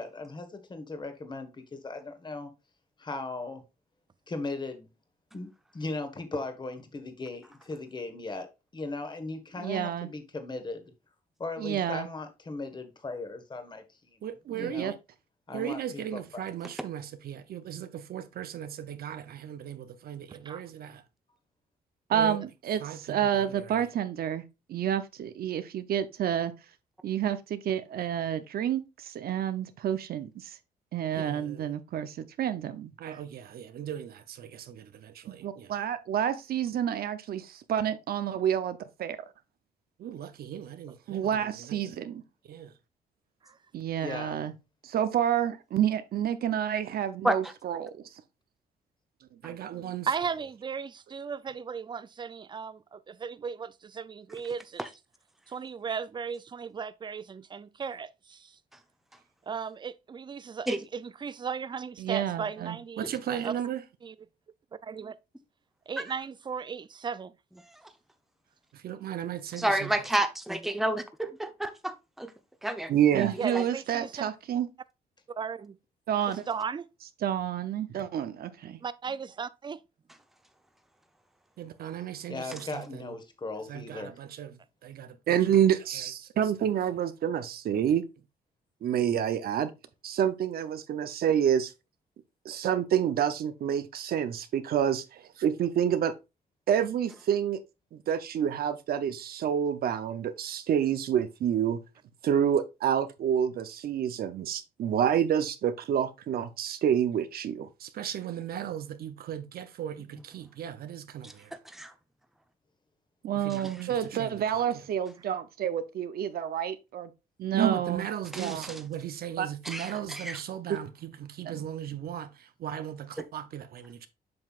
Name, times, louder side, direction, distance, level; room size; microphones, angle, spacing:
voice 1, 0.0-2.5 3.0-3.6 4.3-4.9 5.3-8.5 8.7-10.9 11.4-14.2 14.6-14.9 15.5-16.4 44.0-44.4 82.3-84.2, left 3 dB, 30° left, 1.4 m, -38 dB
voice 2, 9.6-10.1 11.6-12.1 14.2-14.9 15.5-21.0 22.1-24.4 24.7-26.5 27.0-30.6 30.9-39.2 40.0-42.2 42.5-42.7 43.7-44.5 44.8-47.9 49.4-50.1 62.0-63.8 68.8-69.9 72.9-74.7 76.1-76.4 77.2-78.8 81.6-83.1 83.7-84.5 84.8-88.0 88.8-89.7 90.0-91.7 92.4-96.1 96.7-97.6 97.9-101.8 102.2-111.5 113.2-117.1 117.4-122.3 122.6-124.1, right 9 dB, 70° right, 0.7 m, -30 dB
voice 3, 20.3-20.6 28.0-28.1 33.1-33.2 43.4-43.6 50.1-54.8 55.5-58.6 59.5-63.5 64.0-64.2 64.8-65.1 65.9-67.3 73.4-74.3 75.3-75.8 76.5-76.9 78.8-79.8, right 6 dB, 30° right, 0.4 m, -36 dB
voice 4, 69.6-72.3 72.6-72.9 73.5-73.6 111.2-111.3 111.7-111.9 118.3-118.7 119.7-120.4, right 1 dB, ahead, 0.8 m, -30 dB
7.8 x 5.6 x 2.4 m
cardioid pair, 95°, 16 cm